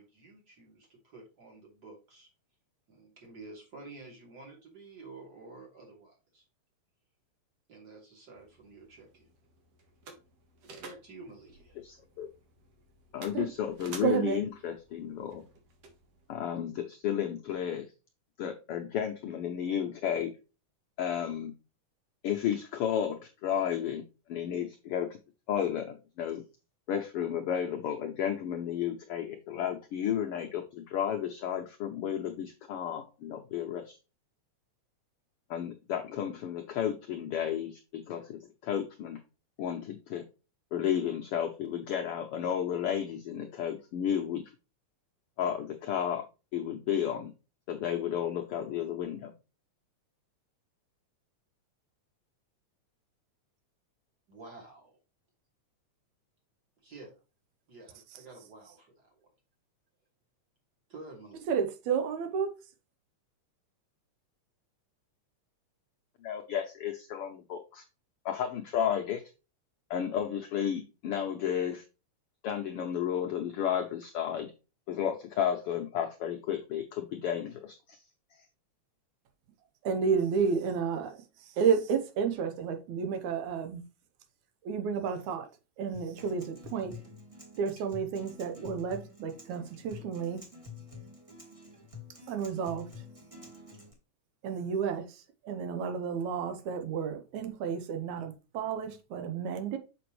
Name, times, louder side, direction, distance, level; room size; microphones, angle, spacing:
voice 1, 0.0-2.3 2.9-6.4 7.7-9.3 10.8-11.8 13.4-13.5 54.3-55.0 56.8-57.1 57.7-59.2 60.9-61.4, right 3 dB, 35° right, 3.0 m, -50 dB
sound 1, 8.4-16.4, right 4 dB, 60° right, 2.5 m, -52 dB
voice 2, 11.8-12.3 13.1-15.4 16.3-17.8 18.4-20.3 21.0-21.5 22.2-24.0 24.3-25.1 25.5-26.4 26.9-33.9 35.5-39.2 39.6-40.2 40.7-44.4 45.4-46.3 46.5-47.3 47.7-49.3 66.2-67.8 68.2-69.2 69.9-71.8 72.4-74.5 74.9-78.0, left 9 dB, 75° left, 1.3 m, -32 dB
voice 3, 14.0-14.4 61.5-62.5 79.8-83.8 84.6-85.5 85.8-86.9 87.6-90.4 92.3-92.9 94.4-99.8, right 6 dB, 80° right, 2.3 m, -31 dB
Acoustic guitar, 85.9-93.9, left 4 dB, 15° right, 1.1 m, -49 dB
6.7 x 6.0 x 3.1 m
omnidirectional pair, 3.4 m